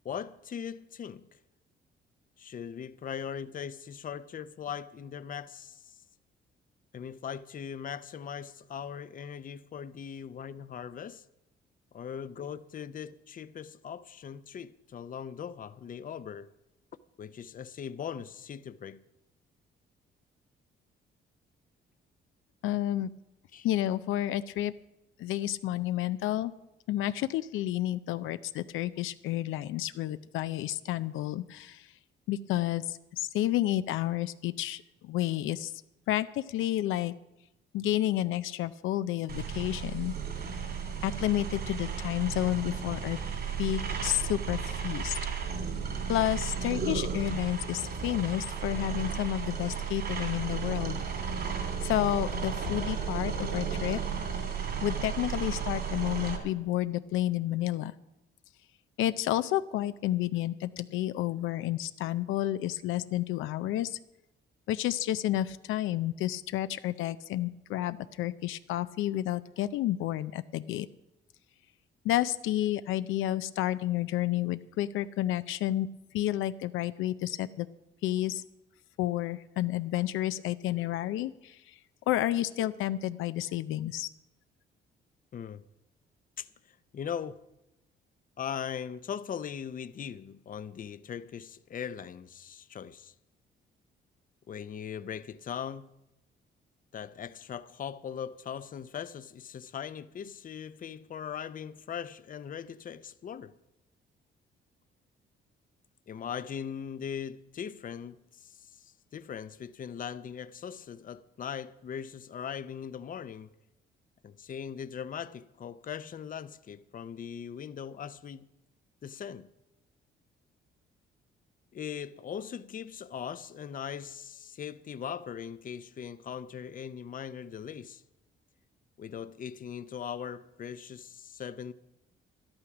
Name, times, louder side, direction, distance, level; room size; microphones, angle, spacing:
voice 1, 0.0-1.4 2.4-6.0 6.9-11.2 11.9-16.5 17.2-19.0 23.5-23.7 85.3-85.6 86.4-87.4 88.4-93.1 94.5-95.9 96.9-103.6 106.1-113.5 114.2-118.5 119.0-119.5 121.7-128.0 129.0-131.7, left 8 dB, 45° left, 0.6 m, -40 dB
voice 2, 22.6-23.1 23.6-24.7 25.2-26.5 26.9-31.9 32.3-35.7 36.1-37.1 37.7-40.1 41.0-43.2 43.6-45.2 46.1-51.0 51.8-54.0 54.8-57.9 59.0-64.0 64.7-70.9 72.0-75.9 76.1-77.7 78.0-78.4 79.0-81.6 82.1-84.1, left 14 dB, 85° left, 0.5 m, -30 dB
sound 1, 39.3-56.4, right 6 dB, 55° right, 2.9 m, -34 dB
12.0 x 11.5 x 6.0 m
cardioid pair, 90°, 20 cm